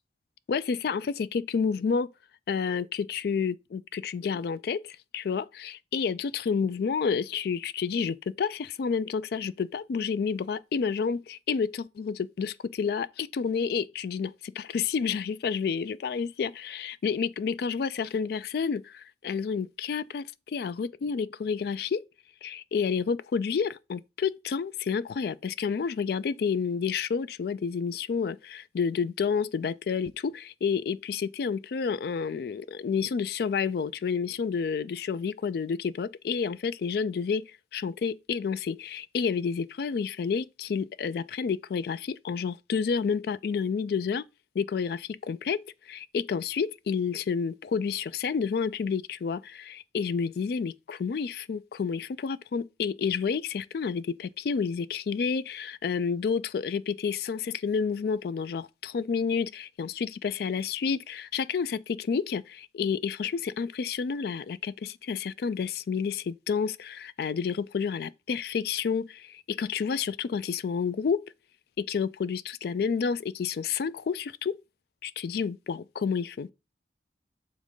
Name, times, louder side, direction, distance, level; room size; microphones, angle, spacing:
voice 1, 0.5-2.1 2.5-22.0 22.4-37.4 37.7-44.2 44.6-45.6 45.9-71.2 71.8-74.5 75.0-76.5, left 6 dB, 55° left, 0.3 m, -30 dB
7.2 x 3.6 x 3.7 m
head